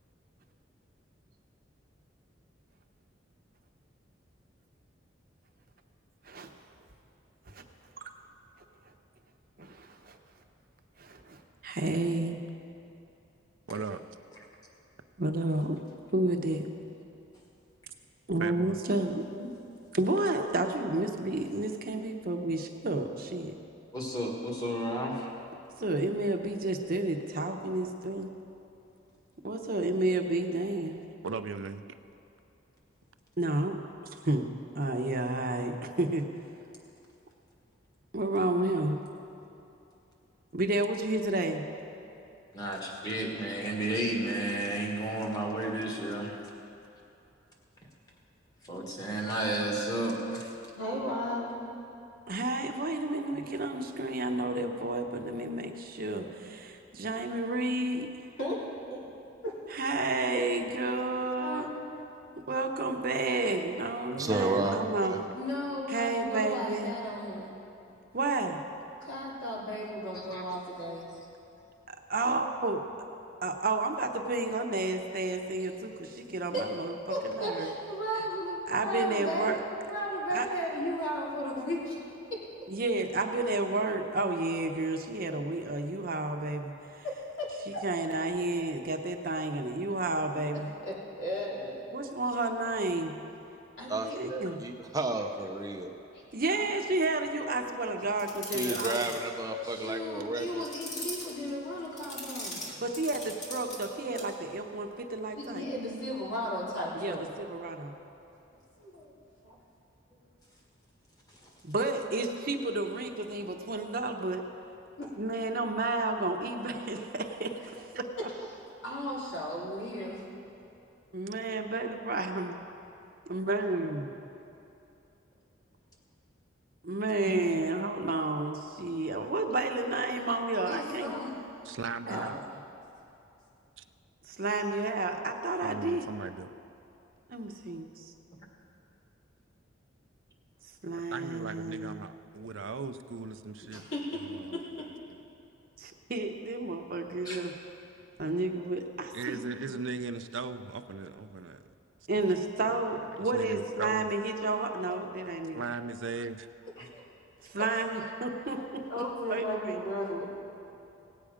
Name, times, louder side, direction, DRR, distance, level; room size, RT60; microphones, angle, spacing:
voice 1, 9.6-10.2 11.0-12.4 15.2-15.8 16.1-16.7 18.3-19.2 19.9-23.6 25.8-28.3 29.4-31.0 33.4-33.8 34.2-34.5 34.7-36.3 38.1-39.0 40.5-41.6 52.3-58.1 59.7-61.7 62.5-65.1 65.9-66.9 68.1-68.6 72.1-72.8 73.4-76.9 77.2-77.7 78.7-79.6 80.3-80.5 82.7-87.0 87.7-90.7 91.9-93.2 94.1-94.6 96.3-99.1 102.8-105.7 106.9-107.9 111.6-114.4 115.2-118.1 121.1-122.6 123.3-124.1 126.8-131.1 132.1-132.2 134.2-136.1 137.3-138.1 140.8-142.0 145.8-147.5 148.2-149.4 152.1-155.6 157.5-159.0 159.3-159.8, right 2 dB, 50° right, 4 dB, 0.9 m, -31 dB
voice 2, 13.7-14.0 18.4-18.8 31.2-31.8 64.1-65.4 79.2-79.3 131.7-132.4 133.8-133.9 135.6-136.5 140.9-143.8 144.2-144.6 145.1-145.2 149.1-151.6 152.2-152.4 152.7-154.0 155.5-156.5, right 4 dB, 90° right, 10 dB, 0.5 m, -38 dB
voice 3, 23.9-25.3 42.5-46.4 48.6-50.5 56.3-56.5 70.1-70.5 127.2-127.4 147.2-147.4 156.8-156.9, right 1 dB, 20° left, -1 dB, 1.7 m, -32 dB
voice 4, 50.7-51.6 58.4-58.6 58.9-59.0 59.4-59.5 60.3-60.4 61.4-61.9 65.3-67.5 69.0-71.0 76.5-76.6 77.1-79.6 79.9-82.0 82.3-82.4 87.4-87.8 90.8-91.8 93.8-94.2 96.5-96.6 99.6-102.7 105.4-107.2 108.8-109.1 109.4-109.5 110.1-110.2 115.0-115.1 118.8-120.2 130.7-131.3 132.1-132.5 143.6-144.2 144.5-144.9 156.9-157.0 157.9-158.1 158.9-160.3, equal, 85° left, -5 dB, 3.3 m, -35 dB
voice 5, 64.2-65.2 93.9-95.9 98.5-100.6, right 2 dB, 20° right, 3 dB, 0.6 m, -32 dB
sound 1, 98.2-99.2 100.6-101.3 102.0-103.9 104.2-104.3, left 1 dB, 40° left, 2.4 m, -39 dB
18.0 x 8.5 x 5.0 m, 2.8 s
head